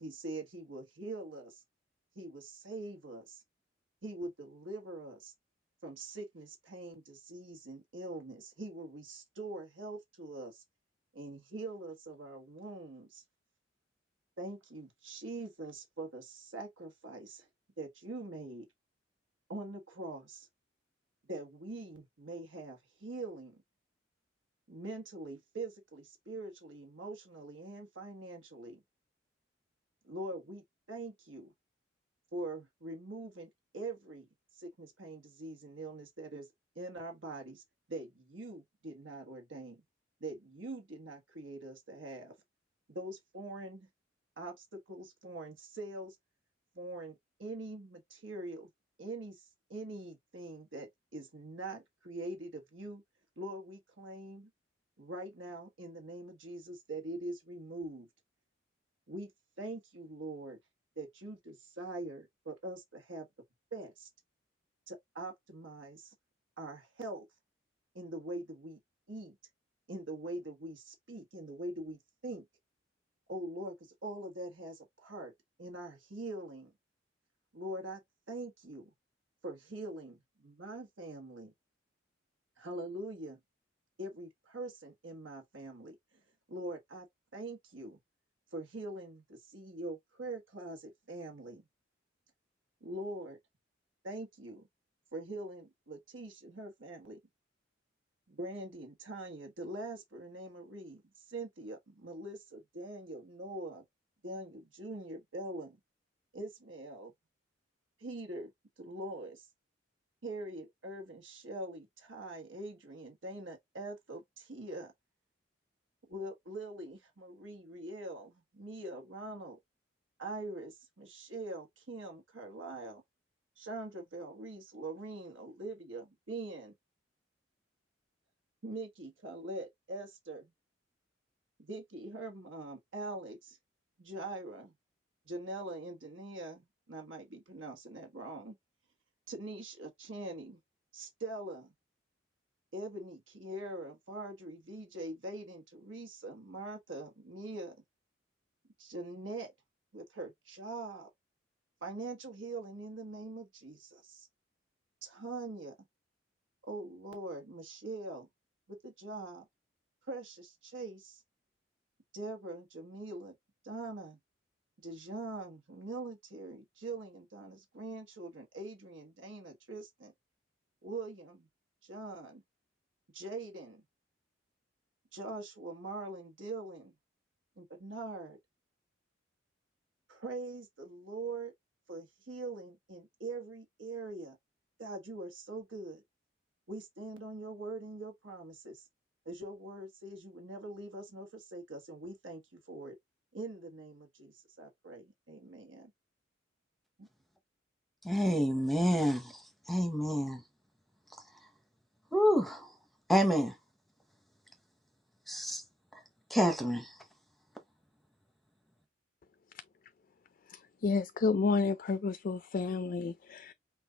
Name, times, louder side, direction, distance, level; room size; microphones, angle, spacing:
voice 1, 0.0-1.6 2.1-3.4 4.0-5.3 5.8-10.6 11.1-13.2 14.4-17.5 17.8-18.7 19.5-20.5 21.3-23.6 24.7-28.8 30.0-31.5 32.3-34.3 34.6-36.5 36.7-37.6 37.9-39.8 40.2-42.4 42.9-43.9 44.4-46.2 46.7-48.7 49.0-53.0 53.4-54.5 55.0-58.1 59.1-59.3 59.6-60.6 61.0-63.3 63.7-64.1 64.9-66.1 66.6-67.3 67.9-68.8 69.1-69.3 69.9-72.5 73.3-75.3 75.6-76.7 77.5-78.0 78.3-78.9 79.4-81.5 82.6-83.4 84.0-86.0 86.5-87.1 87.3-88.0 88.5-91.6 92.8-93.4 94.0-94.7 95.1-97.2 98.3-103.8 104.2-105.8 106.3-107.1 108.0-108.5 108.8-109.5 110.2-114.9 116.1-119.6 120.2-123.0 123.6-126.7 128.6-130.5 131.6-133.6 134.0-134.7 135.3-138.6 139.3-140.6 140.9-141.7 142.7-147.8 148.8-149.5 149.9-151.1 151.8-154.3 155.0-155.8 156.7-158.3 158.7-159.5 160.1-161.2 162.1-163.4 163.6-164.2 164.8-170.1 170.8-171.5 171.8-172.4 173.1-173.8 175.1-176.9 177.6-178.4 180.1-181.5 181.9-184.4 184.8-186.0 186.7-188.9 189.2-193.0 193.3-195.9 197.0-197.1, right 2 dB, 85° right, 1.3 m, -43 dB
voice 2, 198.0-199.4 199.7-200.4 202.1-202.7 203.1-203.5 205.3-205.6 206.3-206.9, equal, ahead, 0.7 m, -28 dB
voice 3, 210.5-213.5, left 4 dB, 45° left, 0.4 m, -31 dB
6.0 x 2.4 x 2.8 m
head